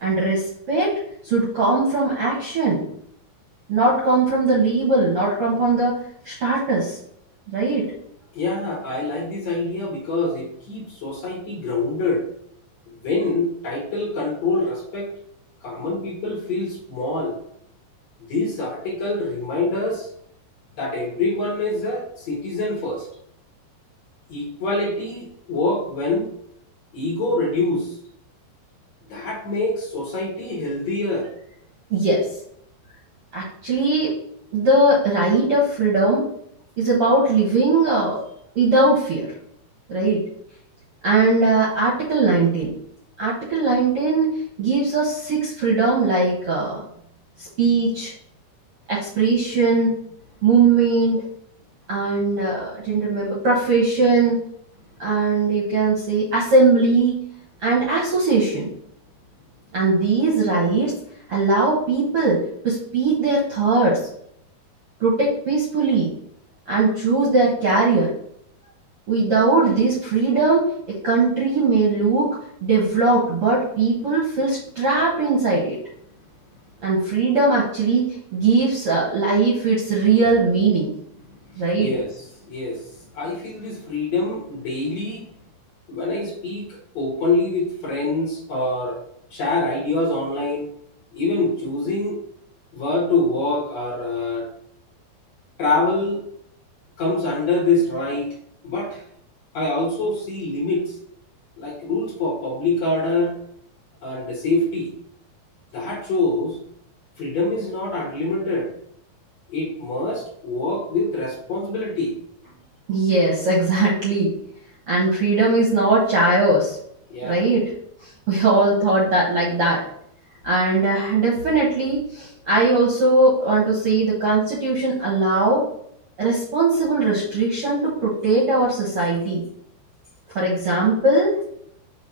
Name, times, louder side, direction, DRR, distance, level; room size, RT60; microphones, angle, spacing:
voice 1, 0.0-0.9 1.2-2.8 3.7-6.0 6.2-7.0 7.5-7.9 31.9-32.2 33.3-34.1 34.5-36.2 36.8-38.2 38.5-39.3 39.9-40.2 41.0-42.7 43.2-44.3 44.6-46.8 47.4-48.1 48.9-49.9 50.4-51.2 51.9-54.4 55.0-57.2 57.6-58.7 59.7-60.9 61.3-62.4 62.6-64.0 65.0-66.1 66.7-68.1 69.1-72.3 72.6-75.7 76.8-78.0 78.3-80.9 81.6-81.9 112.9-114.3 114.9-116.8 117.2-117.7 118.3-119.8 120.4-125.6 126.2-129.4 130.3-131.3, right 3 dB, 60° right, -4 dB, 1.6 m, -19 dB
voice 2, 8.3-12.2 12.9-15.1 15.6-17.3 18.3-20.1 20.8-23.1 24.3-26.3 26.9-28.0 29.1-31.3 81.8-82.8 83.1-85.2 85.9-89.0 89.3-90.7 91.1-92.2 92.7-94.5 95.6-96.2 97.0-98.3 98.6-99.0 99.5-101.0 101.6-103.3 104.0-104.9 105.7-106.6 107.2-108.7 109.5-112.2 117.1-117.5, left 2 dB, 55° left, -3 dB, 2.4 m, -25 dB
6.2 x 3.4 x 5.6 m, 0.69 s
omnidirectional pair, 4.5 m